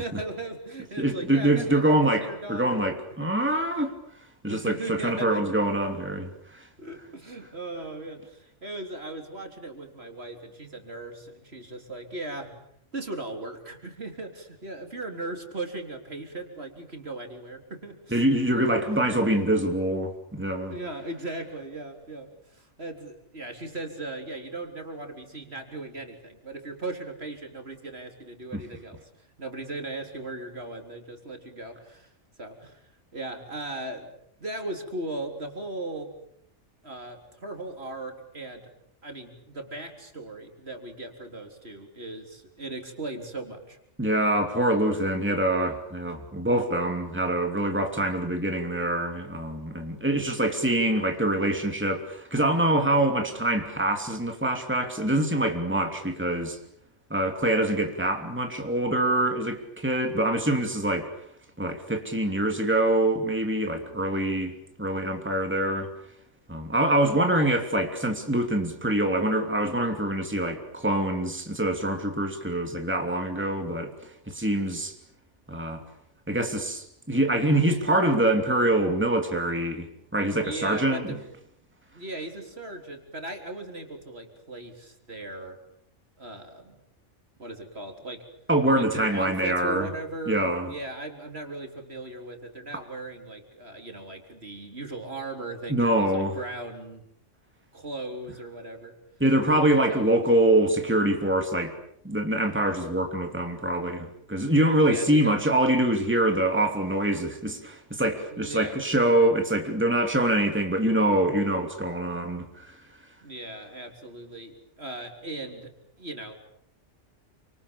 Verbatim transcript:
like, they're, they're, they're going like, they're going like, ah. It's just like they're trying to figure out what's going on, Harry. Oh man, it was. I was watching it with my wife, and she's a nurse, and she's just like, yeah, this would all work. Yeah, if you're a nurse pushing a patient, like you can go anywhere. Yeah, you, you're like might as well be invisible. Yeah. Yeah, exactly. Yeah, yeah. That's, yeah, she says, uh, yeah, you don't never want to be seen not doing anything. But if you're pushing a patient, nobody's going to ask you to do anything else. Nobody's going to ask you where you're going. They just let you go. So, yeah, uh, that was cool. The whole, uh, her whole arc, and I mean, the backstory that we get for those two is, it explains so much. Yeah, poor Luthen. He had a, you know, both of them had a really rough time at the beginning there. Um, and it's just like seeing like the relationship, because I don't know how much time passes in the flashbacks. It doesn't seem like much because uh, Clea doesn't get that much older as a kid, but I'm assuming this is like like fifteen years ago, maybe like early early Empire there. Um, I, I was wondering if, like, since Luthen's pretty old, I wonder. I was wondering if we were going to see like clones instead of stormtroopers because it was like that long ago. But it seems, uh, I guess this. He, I mean, he's part of the Imperial military, right? He's like a yeah, sergeant. The, yeah, he's a sergeant, but I, I wasn't able to like place their, uh, what is it called? Like oh, where in the timeline they are. Yeah. Yeah, I'm, I'm not really familiar with it. They're not wearing like, uh, you know, like the usual armor thing. No. Like brown clothes or whatever. Yeah, they're probably like a local security force, like the, the Empire's just working with them probably. Because you don't really see much. All you do is hear the awful noises. It's, it's like just like show. It's like they're not showing anything, but you know, you know what's going on. Yeah, absolutely. Uh, and you know,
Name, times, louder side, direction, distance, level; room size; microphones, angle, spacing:
voice 1, 0.0-2.8 3.2-3.3 4.5-5.6 6.8-12.5 12.9-18.2 18.8-19.3 20.7-29.0 29.4-32.1 32.4-32.8 33.1-34.1 34.4-36.1 36.8-38.7 39.0-43.8 46.0-46.1 80.4-81.2 81.9-85.6 86.2-86.8 87.4-88.2 88.7-97.0 97.7-99.0 99.9-100.0 104.9-105.4 108.3-108.8 113.2-115.7 116.0-116.4, right 2 dB, 55° right, 4.1 m, -38 dB
voice 2, 1.0-3.9 4.4-6.7 18.1-20.8 28.5-28.6 44.0-56.6 57.1-61.1 61.6-65.9 66.5-73.9 74.3-74.9 75.5-75.8 76.3-79.9 80.1-81.2 88.5-89.9 90.3-90.7 95.7-96.4 99.2-101.8 102.0-112.7, right 1 dB, 10° right, 3.0 m, -25 dB
29.5 x 26.5 x 7.2 m
omnidirectional pair, 1.3 m